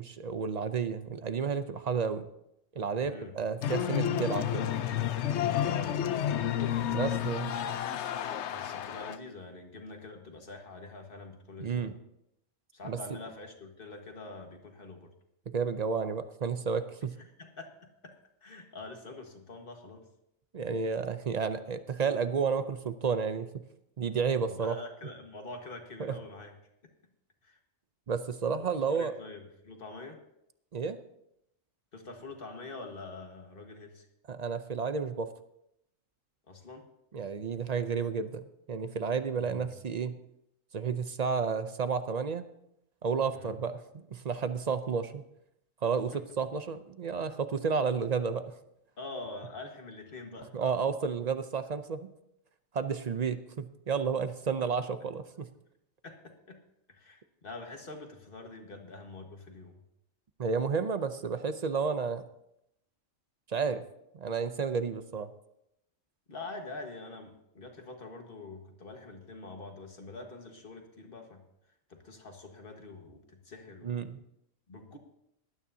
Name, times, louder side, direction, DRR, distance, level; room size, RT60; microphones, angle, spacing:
voice 1, 0.0-2.3 2.8-4.7 6.9-7.6 11.6-12.0 12.8-13.0 15.5-17.1 20.5-23.5 24.0-24.7 26.0-26.2 28.1-29.1 30.7-31.0 34.3-35.3 37.1-40.2 40.7-42.5 43.0-43.8 44.1-45.2 45.8-48.5 50.5-52.1 52.7-55.5 60.4-62.2 63.5-63.8 64.1-65.3 73.8-74.2, right 5 dB, 50° right, 11 dB, 0.5 m, -31 dB
voice 2, 3.0-3.3 5.5-6.5 8.5-11.9 12.7-15.1 17.4-17.8 18.0-18.1 18.4-20.1 24.5-26.5 27.4-27.6 28.9-30.2 31.9-34.1 36.5-36.9 39.4-39.6 43.3-43.5 46.1-46.2 49.0-50.5 56.0-56.6 56.9-59.8 66.3-71.4 71.9-74.0 74.7-75.0, left 3 dB, 45° left, 3 dB, 1.7 m, -45 dB
sound 1, 3.6-9.2, left 10 dB, 65° left, 0.8 m, -31 dB
19.0 x 12.0 x 2.8 m, 0.81 s
omnidirectional pair, 1.4 m